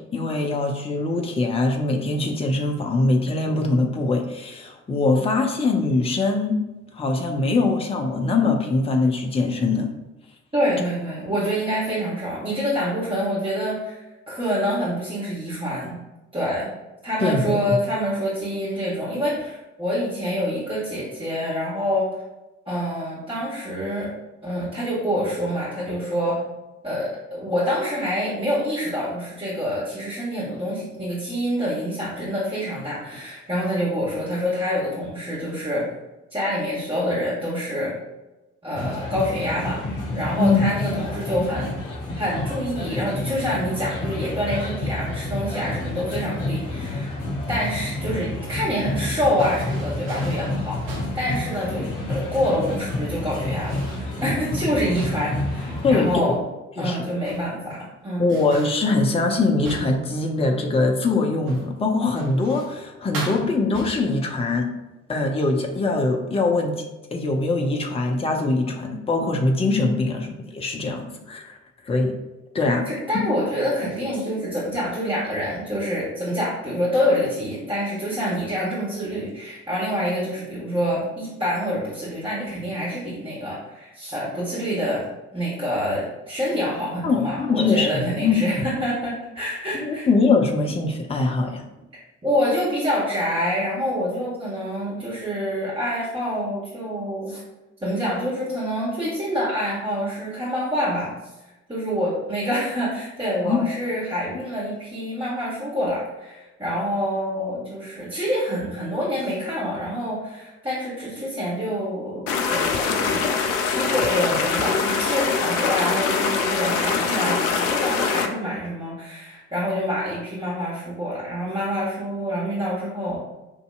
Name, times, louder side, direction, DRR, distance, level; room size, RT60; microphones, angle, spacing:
voice 1, 0.1-6.6 6.9-9.9 17.2-17.6 40.4-40.7 47.3-47.4 55.8-56.3 56.8-57.0 58.2-64.7 65.1-66.8 67.1-70.3 70.5-71.6 71.8-72.2 72.5-72.8 73.1-73.2 87.0-88.6 89.7-91.6 103.4-103.6, left 3 dB, 15° left, 2 dB, 0.6 m, -22 dB
voice 2, 10.5-16.0 16.3-16.7 17.0-22.1 22.7-24.1 24.4-26.4 26.8-35.9 36.3-37.9 38.6-39.8 40.1-41.7 42.2-47.2 47.5-56.4 56.8-58.3 72.8-85.1 85.3-90.1 92.2-97.4 97.8-101.1 101.7-113.2 113.7-123.2, equal, 15° right, -9 dB, 1.4 m, -26 dB
sound 1, 38.7-56.2, left 2 dB, 50° left, 1.0 m, -29 dB
sound 2, 46.1-46.5 48.1-48.8 49.4-51.3 52.5-53.0 53.3-54.1 54.5-55.5 57.0-57.7 58.3-60.1 61.4-61.8 62.1-62.8 63.1-64.2, right 1 dB, 60° right, 1.0 m, -38 dB
sound 3, 112.3-118.3, left 5 dB, 65° left, 0.5 m, -23 dB
5.3 x 2.7 x 2.4 m, 1.0 s
figure-of-eight pair, 45°, 38 cm